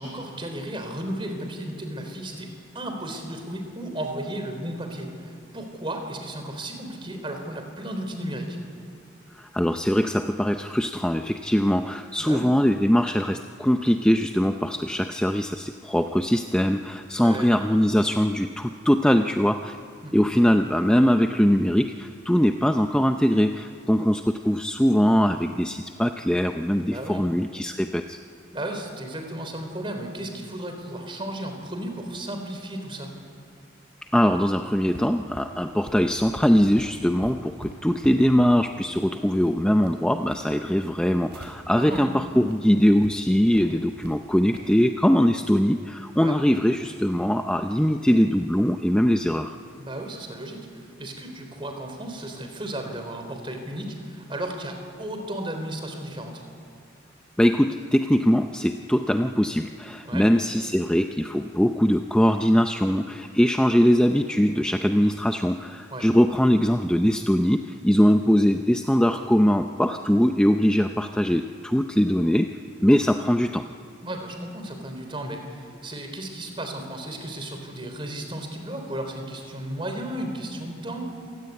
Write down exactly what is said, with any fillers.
J'ai encore galéré à renouveler le papier d'identité de ma fille. C'était impossible de trouver où envoyer le bon papier. Pourquoi est-ce que c'est encore si compliqué alors qu'on a plein d'outils numériques? Alors c'est vrai que ça peut paraître frustrant, effectivement. Souvent, les démarches, elles restent compliquées justement parce que chaque service a ses propres systèmes, sans vraie harmonisation du tout total, tu vois. Et au final, bah, même avec le numérique, tout n'est pas encore intégré. Donc on se retrouve souvent avec des sites pas clairs ou même des Bah oui. formules qui se répètent. Bah oui, c'est exactement ça mon problème. Qu'est-ce qu'il faudrait pouvoir changer en premier pour simplifier tout ça? Alors, dans un premier temps, un, un portail centralisé justement pour que toutes les démarches puissent se retrouver au même endroit, bah, ça aiderait vraiment. Avec un parcours guidé aussi et des documents connectés, comme en Estonie, on arriverait justement à limiter les doublons et même les erreurs. Bah oui, ce serait logique. Est-ce que tu crois qu'en France, ce serait faisable d'avoir un portail unique alors qu'il y a autant d'administrations différentes? Bah écoute, techniquement, c'est totalement possible. Ouais, Même si c'est vrai qu'il faut beaucoup de coordination, échanger les habitudes de chaque administration. ouais. Je reprends l'exemple de l'Estonie. Ils ont imposé des standards communs partout et obligé à partager toutes les données, mais ça prend du temps. Ouais, bah, je comprends que ça prenne du temps, mais c'est qu'est-ce qui se passe en France? Est-ce que c'est surtout des résistances qui bloquent ou alors c'est une question de moyens, une question de temps?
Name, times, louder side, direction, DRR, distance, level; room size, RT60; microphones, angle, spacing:
voice 1, 0.0-8.6 12.2-12.5 17.2-17.5 20.0-20.1 26.9-27.2 28.5-33.1 41.7-42.1 46.2-46.4 49.8-56.4 60.0-60.3 65.9-66.1 74.0-81.2, right 1 dB, 25° right, 5 dB, 3.6 m, -34 dB
voice 2, 9.3-19.8 20.1-28.2 34.1-49.6 57.4-72.5 72.8-73.6, equal, 5° left, 6 dB, 0.5 m, -21 dB
sound 1, 34.9-41.5 41.9-42.0 42.4-42.5 43.0-43.1 43.5-44.2 44.5-44.7, equal, 55° right, 4.2 m, -44 dB
26.5 x 17.5 x 9.7 m, 2.2 s
head